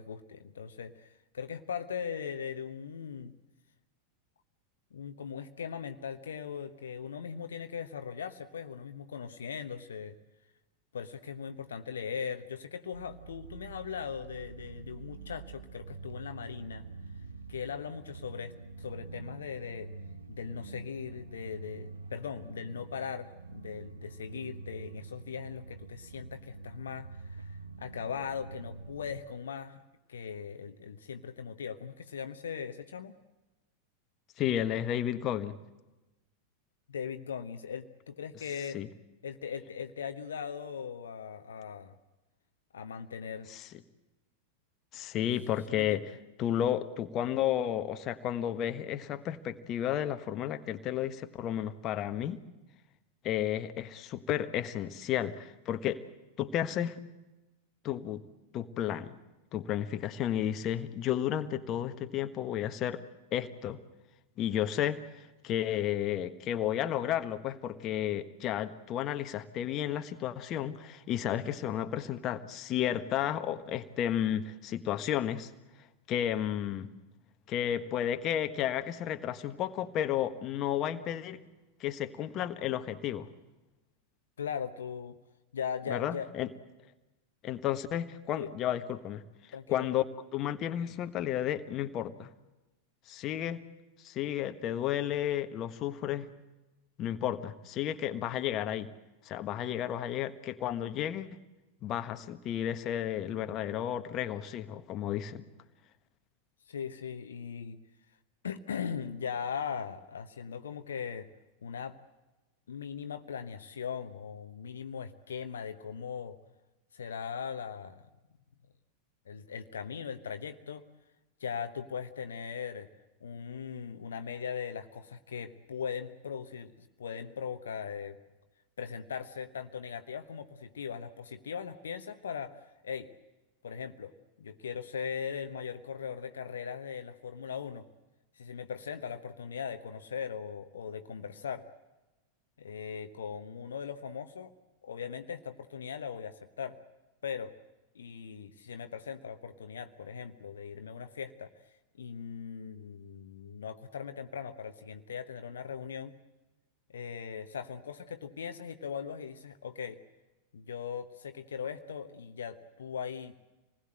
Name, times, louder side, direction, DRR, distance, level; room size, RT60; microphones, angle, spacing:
voice 1, 0.0-3.3 4.9-10.1 10.9-16.8 17.5-19.9 20.3-27.5 27.8-29.8 30.1-33.1 36.9-38.8 39.2-41.9 42.7-43.5 45.7-46.2 71.4-71.5 84.4-85.2 85.5-86.3 88.3-88.5 89.5-89.9 106.7-107.8 108.4-111.3 111.6-111.9 112.7-116.4 116.9-118.0 119.3-120.8 121.4-122.9 123.2-128.2 128.8-133.1 133.6-134.1 134.4-137.9 138.4-141.6 142.6-144.5 144.8-146.8 147.2-147.5 147.9-151.5 152.0-156.1 156.9-160.0 160.5-163.3, left 7 dB, 65° left, 8 dB, 1.1 m, -39 dB
sound 1, 12.9-29.2, right 4 dB, 75° right, 1.3 m, -46 dB
voice 2, 34.4-35.5 38.7-38.9 43.5-43.6 44.9-46.0 46.4-52.4 53.2-56.0 56.4-57.0 57.8-58.2 58.5-59.1 59.5-63.0 63.3-63.8 64.4-65.0 65.4-75.5 76.1-76.9 77.5-81.4 81.8-83.3 85.9-86.5 87.4-89.2 89.7-90.0 90.3-92.3 93.1-93.6 94.0-96.3 97.0-98.9 99.2-101.3 101.8-105.4, left 11 dB, 35° left, 9 dB, 1.4 m, -32 dB
27.5 x 20.0 x 7.8 m, 1.1 s
figure-of-eight pair, 90°, 0 cm